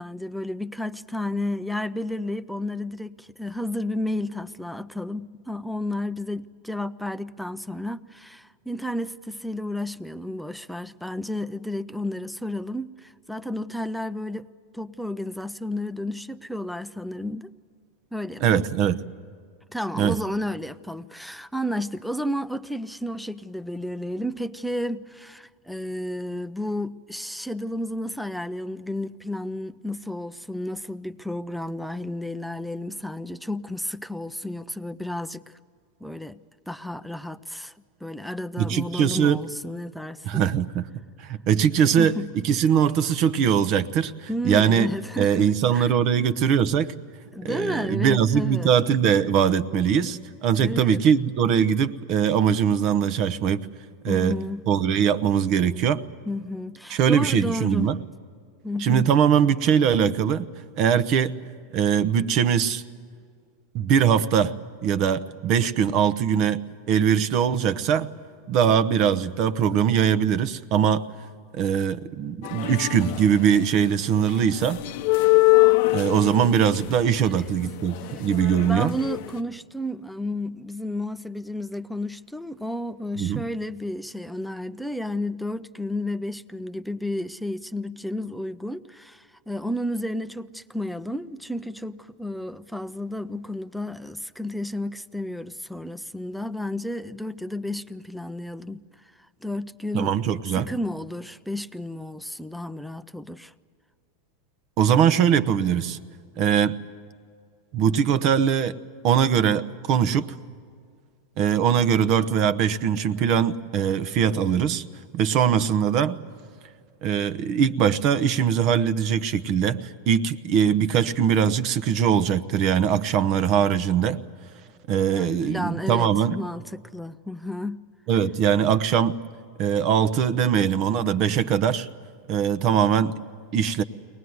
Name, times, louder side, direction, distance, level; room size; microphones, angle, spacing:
voice 1, 0.0-14.5 14.7-17.5 18.1-18.7 19.7-35.6 36.0-36.4 36.7-37.7 38.0-40.4 42.0-42.3 44.3-45.9 47.3-48.7 50.6-51.0 54.1-54.6 56.3-57.9 58.6-59.1 77.2-77.4 78.0-98.8 99.4-100.1 100.5-103.5 125.1-127.8, left 1 dB, ahead, 0.5 m, -32 dB
voice 2, 18.4-19.0 20.0-20.1 38.6-39.4 40.2-40.8 41.2-42.1 42.4-44.9 45.2-46.9 47.4-53.6 54.0-54.4 54.7-56.0 56.9-58.0 58.8-60.4 60.8-61.4 61.7-62.8 63.7-64.6 64.8-68.1 68.5-71.0 71.5-74.8 75.9-78.9 83.2-83.4 99.9-100.7 104.8-106.0 106.4-106.8 107.7-108.8 109.0-110.3 111.4-114.8 115.1-116.2 117.0-124.2 124.9-126.4 128.1-129.1 129.6-131.9 132.3-133.1 133.5-133.8, right 8 dB, 45° right, 0.8 m, -21 dB
sound 1, 72.4-73.6 74.0-79.4, left 22 dB, 65° left, 0.7 m, -23 dB
23.0 x 19.0 x 9.5 m
supercardioid pair, 135°, 0 cm